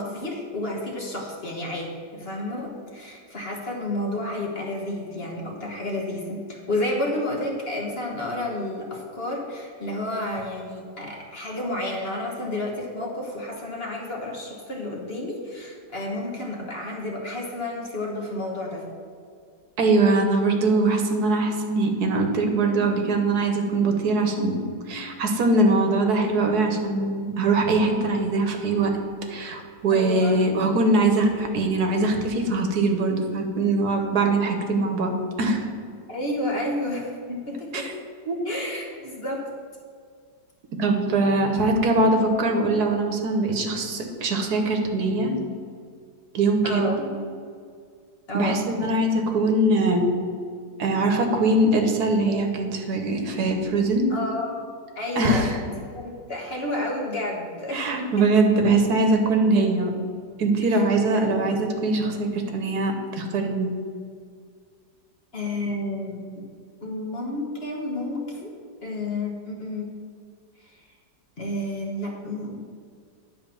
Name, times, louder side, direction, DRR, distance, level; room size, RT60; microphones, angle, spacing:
voice 1, 0.0-6.4 6.7-18.8 29.9-30.4 36.1-37.9 38.4-39.4 46.6-47.0 48.3-48.6 54.1-54.6 55.0-57.9 58.2-58.3 58.6-58.7 60.6-60.8 61.1-61.3 65.3-66.4 66.8-68.5 68.8-69.8 70.6-70.8 71.4-72.6, left 1 dB, 40° left, -1 dB, 1.4 m, -31 dB
voice 2, 19.8-24.6 24.9-29.0 29.3-35.1 35.4-35.7 37.7-37.9 38.3-38.4 40.8-45.4 46.3-46.9 48.3-50.1 50.8-54.1 55.2-55.6 57.7-60.0 60.4-63.7, right 2 dB, 70° right, 4 dB, 1.5 m, -22 dB
10.0 x 4.3 x 7.0 m, 2.1 s
omnidirectional pair, 1.8 m